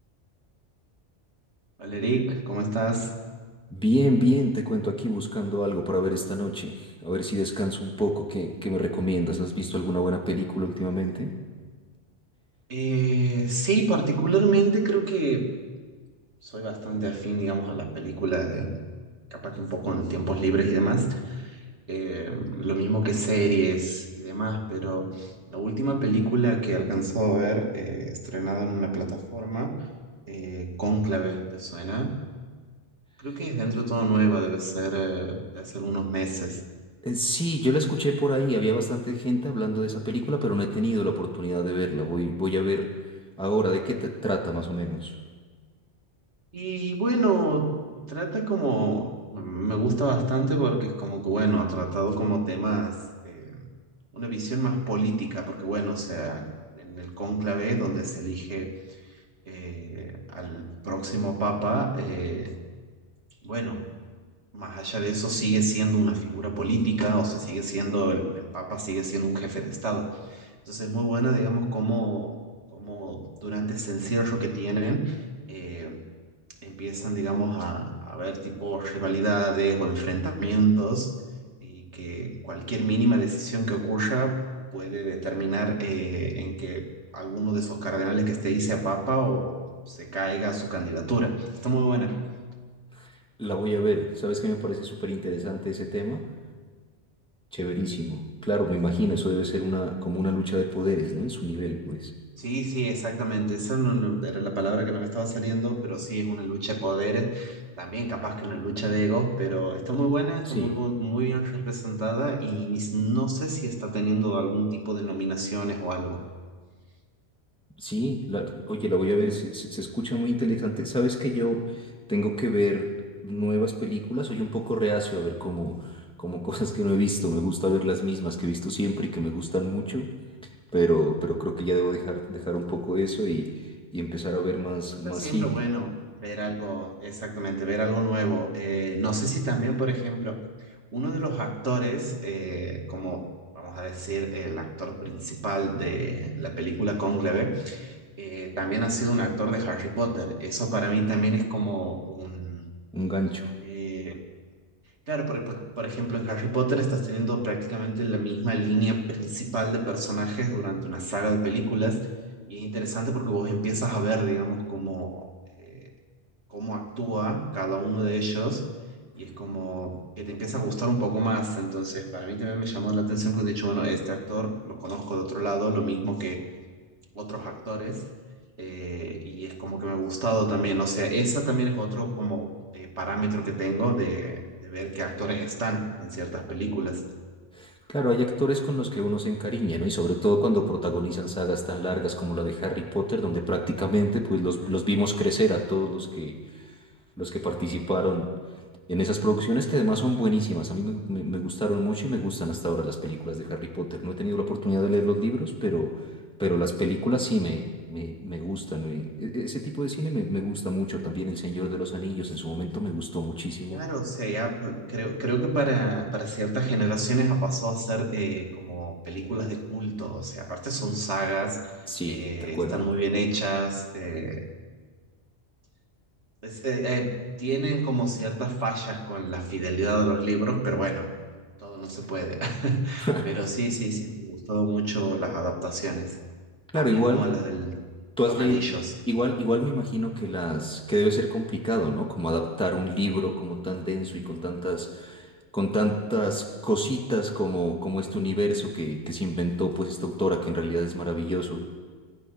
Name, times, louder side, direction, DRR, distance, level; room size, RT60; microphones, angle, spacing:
voice 1, 1.8-3.1 12.7-15.5 16.4-18.8 19.3-29.9 30.3-32.1 33.2-36.6 46.5-53.0 53.2-53.6 54.1-58.7 59.5-62.5 63.4-63.9 64.5-72.4 72.7-76.0 76.6-81.1 81.6-86.8 87.1-89.6 89.9-92.2 102.4-116.2 131.9-132.0 135.0-135.9 136.2-140.4 140.9-143.3 143.5-152.6 153.6-154.2 155.1-162.0 162.5-165.3 165.6-165.9 166.5-168.6 169.1-176.4 177.1-178.0 178.6-182.5 182.7-187.0 194.6-194.8 213.7-221.6 222.1-224.4 226.4-231.1 231.6-236.2 236.7-237.7 238.2-238.9, right 3 dB, 75° right, 2 dB, 2.7 m, -28 dB
voice 2, 3.7-11.3 37.0-43.0 43.4-45.2 93.0-93.1 93.4-96.3 97.5-102.1 110.5-110.8 117.8-123.0 123.2-130.1 130.7-135.6 152.9-153.5 187.5-196.7 197.2-198.3 198.9-206.1 206.4-213.8 221.9-222.9 233.0-233.4 236.7-237.3 238.2-238.7 239.1-251.7, equal, 5° left, 2 dB, 2.1 m, -27 dB
26.0 x 16.5 x 6.5 m, 1.5 s
omnidirectional pair, 1.2 m